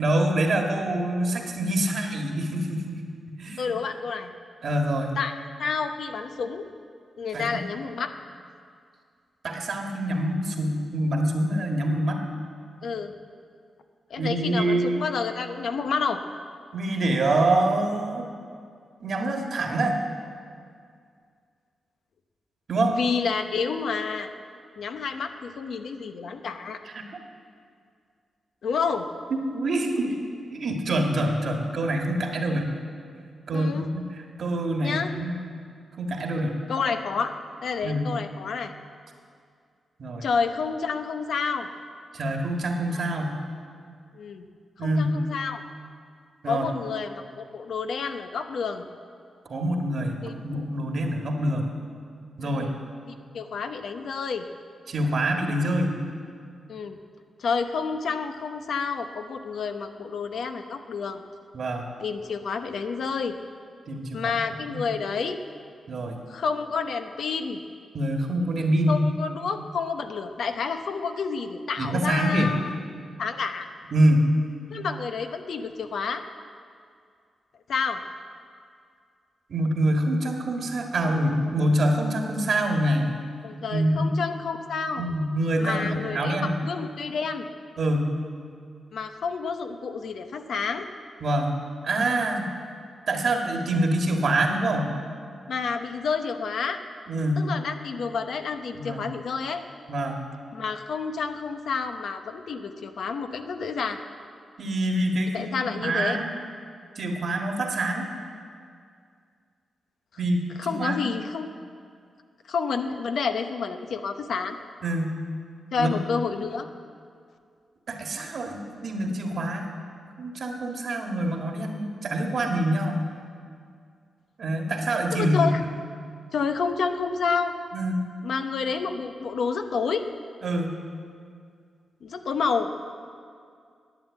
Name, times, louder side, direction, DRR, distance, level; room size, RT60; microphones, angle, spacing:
voice 1, 0.0-3.0 3.4-3.7 4.6-5.1 7.3-7.5 9.4-12.2 14.2-14.9 16.7-18.3 19.0-20.0 22.7-22.9 26.9-27.0 29.3-30.2 30.5-32.7 33.5-35.4 36.0-36.5 37.8-38.0 40.0-40.2 42.1-43.3 44.8-45.1 46.4-46.7 49.5-51.7 52.4-52.7 54.9-55.9 61.5-61.8 63.9-64.2 64.7-64.8 65.9-66.2 67.9-69.0 71.8-72.5 73.9-74.3 79.5-83.1 83.7-84.1 85.0-86.6 87.8-88.1 91.2-91.5 91.8-92.5 93.1-94.9 97.1-97.4 98.7-99.0 99.9-100.2 104.6-106.4 106.9-108.1 110.2-111.0 114.8-115.2 115.8-116.0 117.9-119.7 120.2-123.0 124.4-125.5 127.7-128.0 130.4-130.8, right 1 dB, 60° right, 2 dB, 1.7 m, -25 dB
voice 2, 3.6-4.3 5.2-5.3 5.6-6.7 7.2-8.1 12.8-13.2 14.1-16.2 22.9-24.3 24.8-26.8 28.6-29.1 33.5-33.9 34.8-35.1 36.7-37.3 37.6-38.7 40.2-41.7 42.9-43.0 44.1-44.5 44.8-45.6 46.4-48.8 50.2-50.3 52.4-52.8 53.1-54.5 56.7-57.0 57.4-61.2 62.0-63.4 64.1-65.4 66.3-67.6 68.9-72.7 73.2-73.7 74.7-76.2 77.7-78.0 83.4-85.0 85.6-87.5 88.9-90.9 95.5-96.8 97.4-99.6 100.5-104.0 105.3-106.2 110.6-111.5 112.5-114.6 115.7-116.7 125.1-125.6 126.3-127.5 128.2-130.0 132.0-132.7, left 5 dB, 75° left, 7 dB, 0.8 m, -29 dB
11.0 x 9.0 x 8.2 m, 2.2 s
cardioid pair, 85°, 0 cm